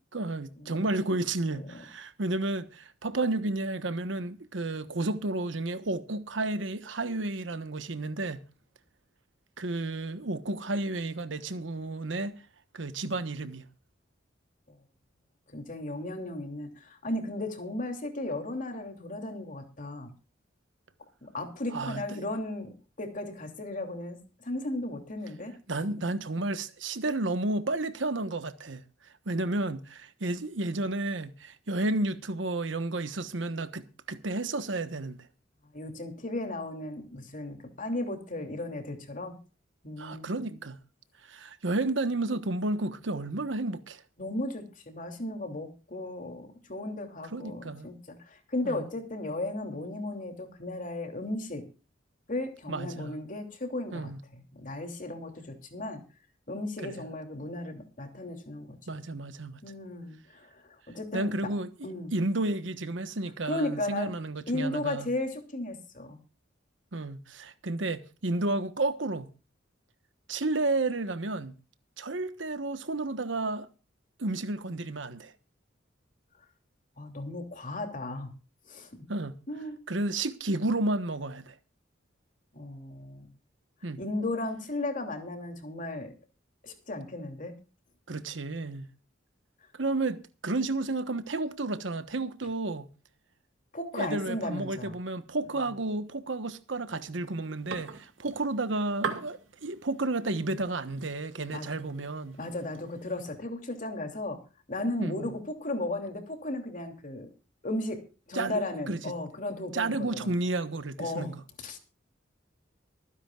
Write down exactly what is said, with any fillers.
그 정말 고위층이에요. 왜냐면 파푸아뉴기니아에 가면은 그 고속도로 중에 옥국 하이웨이, 하이웨이라는 것이 있는데 그 옥국 하이웨이가 내 친구네 그 집안 이름이야. 굉장히 영향력 있는. 아니, 근데 정말 세계 여러 나라를 돌아다닌 것 같다. 아, 아프리카나 그런 데까지 갔으리라고는 상상도 못 했는데. 난, 난 정말 시대를 너무 빨리 태어난 것 같아. 왜냐면 예, 예전에 여행 유튜버 이런 거 있었으면 나 그, 그때 했었어야 되는데. 요즘 티비에 나오는 무슨 그 빠니보틀 이런 애들처럼. 아, 음, 그러니까. 여행 다니면서 돈 벌고 그게 얼마나 행복해. 너무 좋지. 맛있는 거 먹고 좋은 데 가고 그러니까. 진짜. 근데 어, 어쨌든 여행은 뭐니 뭐니 해도 그 나라의 음식을 맞아. 경험해보는 게 최고인 것 응, 같아. 날씨 이런 것도 좋지만 음식이 그래. 정말 그 문화를 나타내 주는 거지. 맞아, 맞아, 맞아. 음, 난 어쨌든 그리고 나, 이- 음. 인도 얘기 지금 했으니까 그러니까 난 생각나는 것 중에 인도가 하나가, 제일 쇼킹했어. 응. 근데 인도하고 거꾸로 칠레를 가면 절대로 손으로다가 음식을 건드리면 안 돼. 아, 너무 과하다. 응. 음. 그래서 식기구로만 먹어야 돼. 어, 응. 인도랑 칠레가 만나면 정말 쉽지 않겠는데? 그렇지. 그러면 그런 식으로 생각하면 태국도 그렇잖아. 태국도 포크 안 애들 왜 밥 먹을 때 쓴다면서. 보면 음. 포크하고 포크하고 숟가락 같이 들고 먹는데 포크로다가 이 포크를 갖다 입에다가 안 돼. 걔네 잘 아, 보면. 맞아. 나도 그거 들었어. 태국 출장 가서 나는 모르고 응. 포크를 먹었는데 포크는 그냥 그 음식 자르 전달하는 그렇지. 어, 그런 도구인 자르고 거더라고. 정리하고를 때 쓰는 거. 어,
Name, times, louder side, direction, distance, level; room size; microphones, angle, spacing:
voice 1, 0.1-8.4 9.6-12.4 12.7-13.7 21.7-22.2 25.7-28.8 29.2-35.3 40.0-40.8 41.2-44.0 47.3-47.9 48.6-48.9 52.7-53.1 53.9-54.2 56.8-57.1 58.9-59.6 61.1-65.1 66.9-69.3 70.3-71.6 72.0-73.7 74.2-75.3 79.1-79.4 79.9-81.6 83.8-84.0 88.1-88.9 89.7-92.9 93.9-102.4 105.0-105.3 108.3-109.1 109.7-111.4, right 2 dB, 70° right, 1.2 m, -32 dB
voice 2, 15.5-20.1 21.2-22.7 23.0-25.5 35.7-39.3 39.8-40.6 44.2-51.6 52.3-56.0 56.5-59.0 59.6-61.3 61.8-62.1 63.4-64.1 64.5-66.2 77.0-78.3 78.7-79.1 79.5-79.8 82.5-83.3 84.0-86.1 86.6-87.5 93.7-94.9 101.5-101.7 102.4-104.4 104.7-107.3 107.6-108.0 108.3-110.3 111.0-111.8, left 2 dB, 45° left, 2.9 m, -35 dB
sound 1, 97.2-103.2, right 5 dB, 90° right, 2.1 m, -42 dB
24.5 x 10.0 x 2.4 m
head